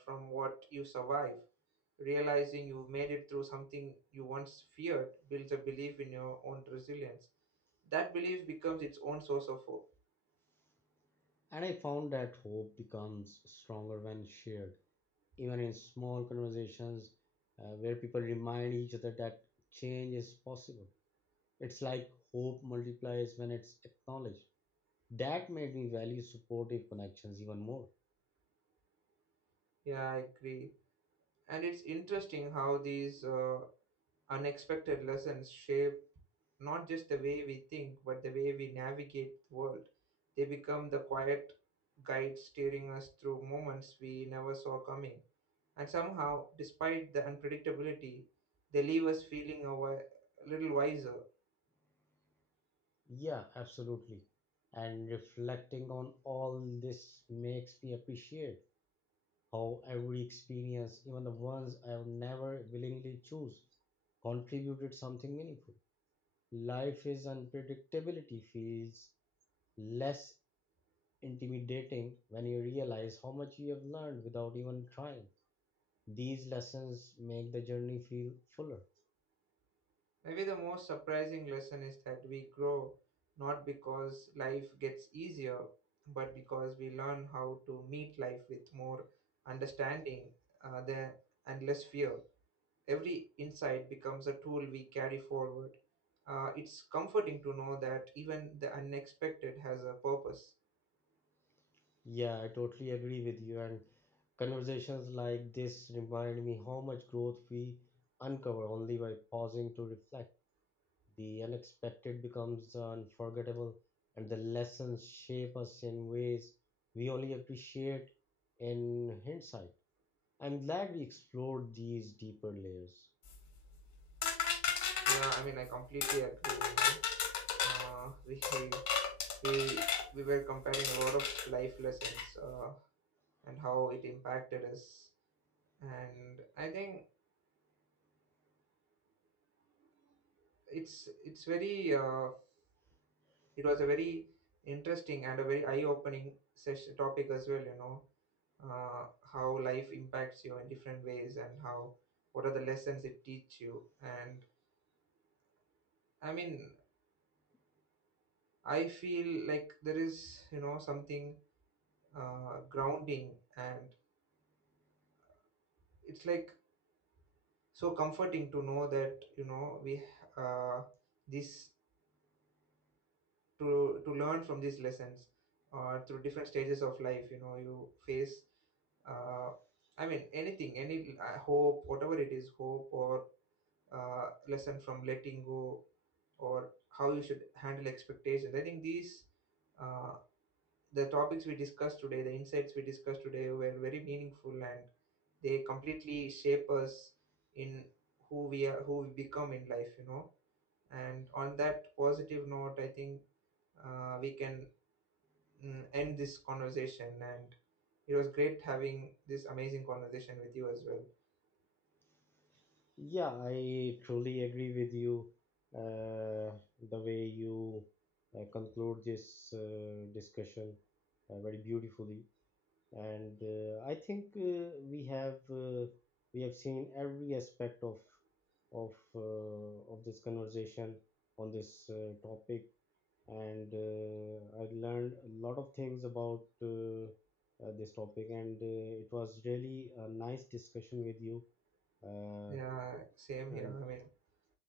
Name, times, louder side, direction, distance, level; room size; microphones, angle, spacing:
voice 1, 0.0-1.4 2.0-7.2 7.9-9.8 29.9-30.7 31.5-33.7 34.3-36.0 36.6-39.8 40.4-41.5 42.0-45.2 45.8-48.2 48.7-51.3 80.2-82.9 83.4-85.7 86.1-89.1 89.5-90.3 90.6-91.2 91.5-92.2 92.9-95.7 96.3-100.5 125.1-127.0 127.6-128.8 129.4-132.8 133.4-135.1 135.8-137.0 140.7-142.4 143.6-144.3 144.6-148.0 148.6-151.9 152.3-154.4 156.2-156.8 158.6-161.4 162.1-163.9 166.0-166.5 167.7-170.9 171.3-171.7 173.6-175.2 175.7-178.4 179.0-179.5 180.0-183.3 183.9-185.8 186.4-189.2 189.8-190.2 190.9-194.8 195.4-197.1 197.6-197.9 198.3-200.3 200.9-203.2 203.8-204.7 205.6-207.5 208.1-211.1 242.5-244.1, right 4 dB, 40° right, 2.1 m, -39 dB
voice 2, 11.5-14.7 15.4-17.1 17.6-19.4 19.7-20.9 21.6-23.7 24.1-24.4 25.1-27.9 53.1-54.2 54.7-58.6 59.5-63.6 64.2-65.6 66.5-69.1 69.8-70.3 71.2-75.3 76.1-78.8 102.0-103.8 104.4-107.8 108.2-110.3 111.2-113.8 114.2-116.5 116.9-118.1 118.6-119.7 120.4-123.1 213.0-215.3 215.7-217.9 218.3-220.8 221.3-222.3 222.9-225.9 226.3-228.0 228.7-231.0 231.4-232.7 233.3-237.2 237.6-241.4 242.0-242.6 243.4-243.8, left 4 dB, 5° left, 0.4 m, -42 dB
sound 1, 124.2-125.4 126.0-126.2 126.4-127.9 128.4-130.1 130.7-131.5 132.0-132.3, left 6 dB, 55° left, 2.4 m, -34 dB
9.3 x 3.5 x 3.4 m
figure-of-eight pair, 70°, 43 cm